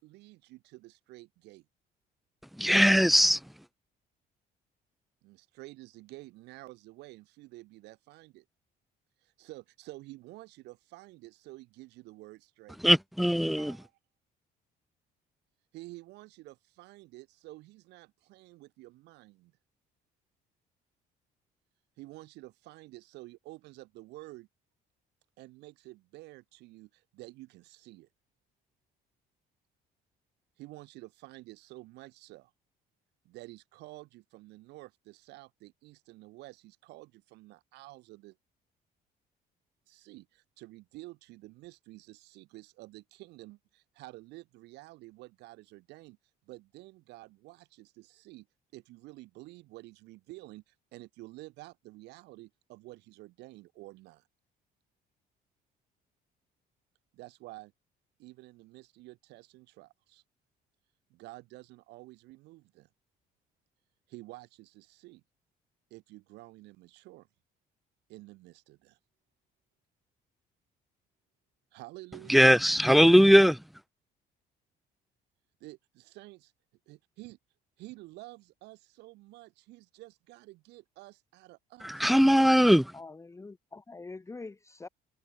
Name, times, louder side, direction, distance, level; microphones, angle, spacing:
voice 1, 0.0-1.7 5.2-8.5 9.2-12.8 13.4-13.9 15.7-19.5 22.0-24.5 25.4-28.1 30.6-32.5 33.3-38.4 39.9-46.2 46.5-48.5 48.7-54.3 57.1-57.7 58.2-60.2 61.1-62.9 64.1-65.2 65.9-67.3 68.1-69.0 71.7-72.5 75.6-76.5 76.9-77.4 77.8-82.2, right 20 dB, 90° right, 5.1 m, -50 dB
voice 2, 2.6-3.4 12.8-13.8 72.3-73.6 81.8-82.9, equal, ahead, 1.4 m, -20 dB
voice 3, 82.9-84.9, left 3 dB, 15° left, 2.0 m, -44 dB
cardioid pair, 110°, 17 cm